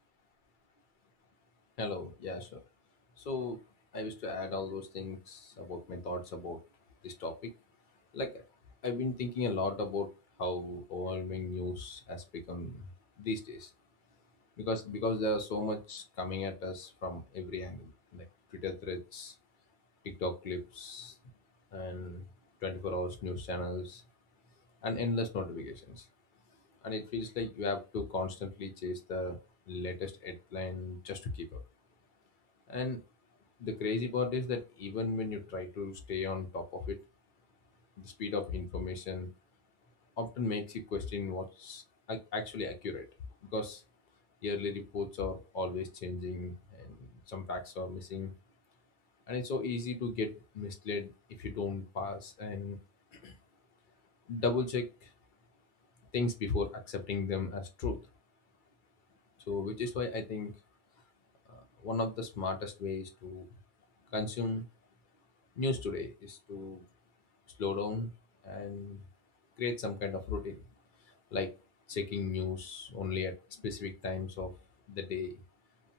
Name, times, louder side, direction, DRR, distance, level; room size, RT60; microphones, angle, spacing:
voice 1, 1.8-2.6 3.2-3.6 3.9-6.6 7.0-7.5 8.1-8.4 8.8-10.1 10.4-12.9 13.2-13.7 14.6-19.3 20.0-21.2 21.7-22.2 22.6-24.0 24.8-26.1 26.8-29.4 29.7-31.6 32.7-33.0 33.6-37.0 38.0-39.3 40.2-43.1 43.5-43.8 44.4-48.3 49.3-51.1 51.4-52.8 53.1-53.4 54.3-55.1 56.1-58.0 59.5-60.5 61.5-63.5 64.1-64.7 65.6-66.8 67.6-68.1 68.4-69.0 69.6-70.6 71.3-71.5 71.9-74.5 74.9-75.4, left 3 dB, 60° left, 6 dB, 0.6 m, -36 dB
2.7 x 2.3 x 2.4 m, 0.30 s
omnidirectional pair, 1.1 m